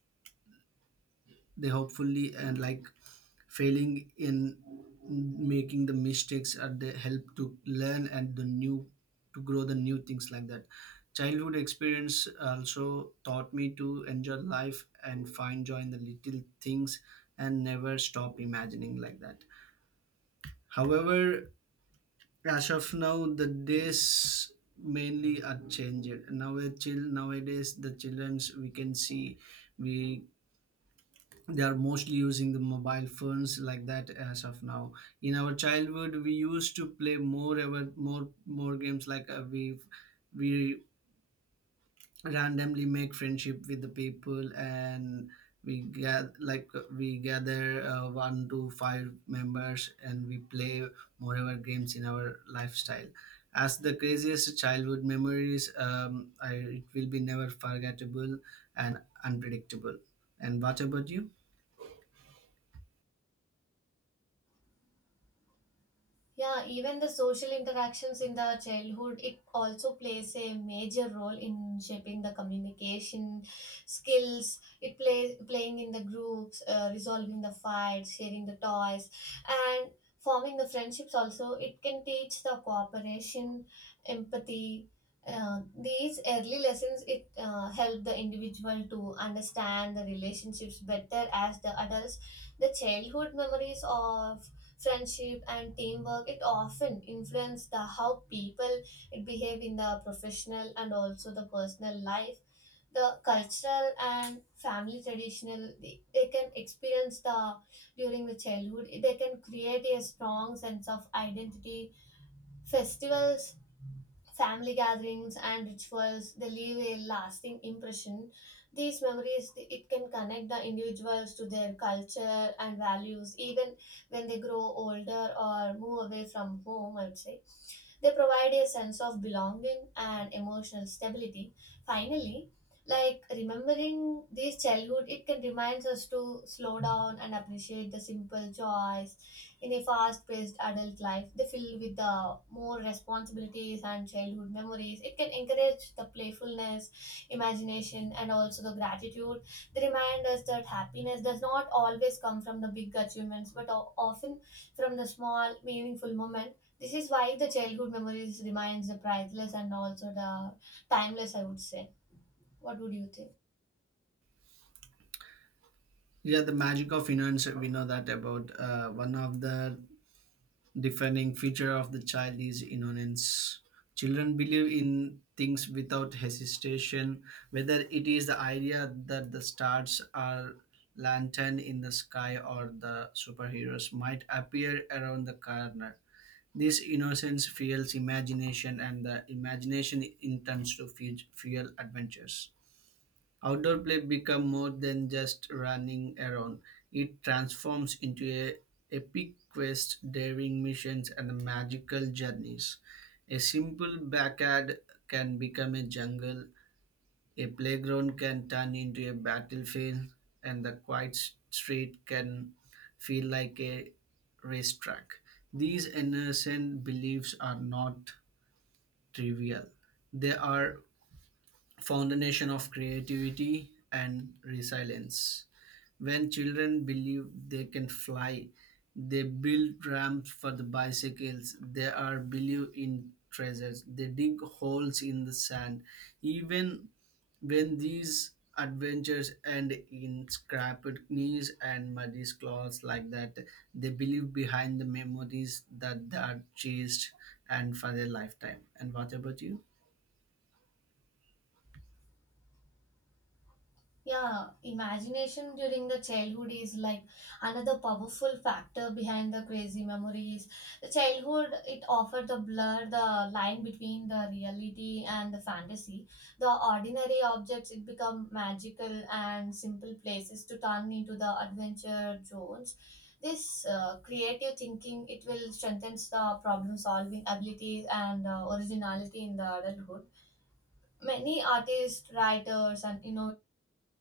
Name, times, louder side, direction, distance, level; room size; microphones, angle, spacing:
voice 1, 1.6-3.2 3.5-8.9 9.3-19.7 20.4-21.5 22.4-30.3 31.3-40.8 42.2-45.4 45.6-60.0 60.4-61.3 61.8-62.0 165.2-165.4 166.2-169.9 170.7-173.6 174.0-180.6 181.0-192.5 193.4-198.6 198.9-204.8 205.1-206.5 207.4-210.1 210.4-213.9 214.4-215.2 215.5-218.2 219.1-219.7 220.1-220.8 221.8-228.5 229.0-236.9 237.4-238.3 238.6-249.6, right 6 dB, 80° right, 0.4 m, -34 dB
voice 2, 66.4-79.9 80.2-84.9 85.3-94.4 94.8-102.3 102.6-112.2 112.5-113.5 113.8-114.0 114.4-132.4 132.9-156.5 156.8-161.9 162.6-163.3 254.1-280.0 281.0-283.3, right 1 dB, 15° left, 0.7 m, -34 dB
2.5 x 2.3 x 2.3 m
head